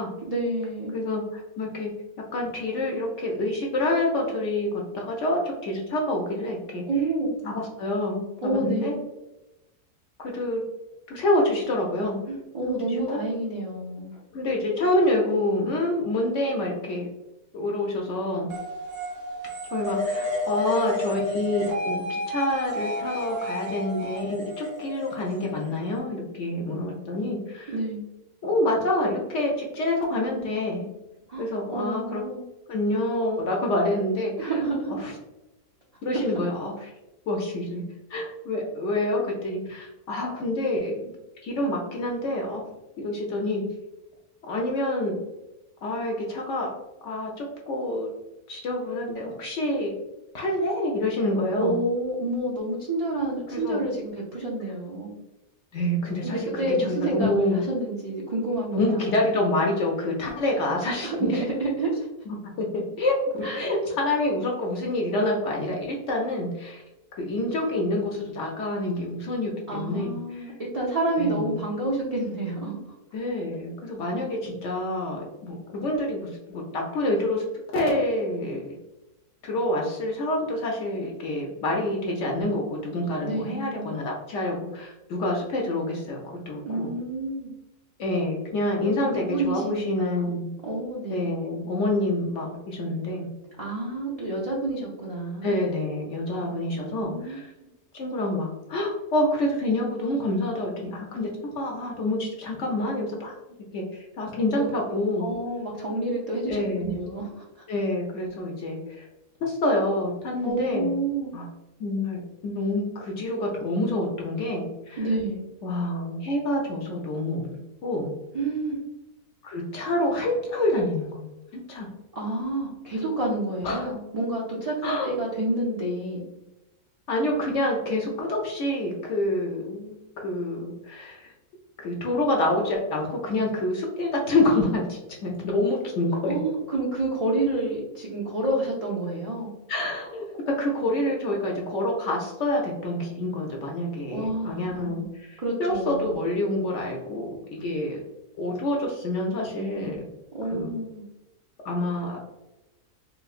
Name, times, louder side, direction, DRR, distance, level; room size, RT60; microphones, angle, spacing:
voice 1, 0.3-0.9 6.9-7.3 8.4-9.0 12.3-14.2 27.7-28.1 31.3-32.4 34.4-34.9 36.1-36.4 51.6-55.1 56.2-59.3 61.0-62.1 63.4-63.7 69.7-72.8 83.2-84.0 86.6-87.5 89.2-90.3 90.6-91.3 93.6-95.6 96.9-97.7 104.5-104.7 105.2-107.4 110.4-111.3 115.0-115.4 118.3-118.8 122.1-126.2 136.3-139.5 144.1-145.1 145.4-146.1 150.3-151.1, right 2 dB, 65° right, -5 dB, 0.3 m, -29 dB
voice 2, 0.9-1.9 2.3-6.8 7.4-8.9 10.2-10.6 11.1-12.2 12.6-13.2 14.3-17.1 17.5-18.5 19.7-27.7 28.4-30.9 31.4-32.2 32.7-34.5 35.0-35.1 36.0-36.7 37.3-37.8 38.1-41.1 41.4-42.6 43.0-43.6 44.4-45.2 45.8-46.7 47.0-48.1 48.5-49.9 50.3-51.8 53.5-53.8 55.7-57.6 58.7-61.4 62.3-66.8 67.2-70.5 71.2-71.6 73.1-77.4 77.7-78.7 79.4-86.9 88.0-90.5 91.1-93.3 95.4-97.5 97.9-101.3 101.6-103.3 103.7-105.3 106.5-107.1 107.7-109.1 109.4-110.9 111.3-111.5 111.8-115.1 115.6-117.5 117.8-118.1 119.4-121.2 121.5-121.9 123.6-123.9 124.8-125.1 127.1-131.3 131.8-136.4 139.7-148.0 148.4-150.0 150.5-150.7 151.6-152.2, left 1 dB, 65° left, 0 dB, 0.8 m, -27 dB
sound 1, 18.5-26.0, left 1 dB, 50° right, 0.8 m, -31 dB
4.2 x 2.1 x 2.4 m, 0.98 s
omnidirectional pair, 1.6 m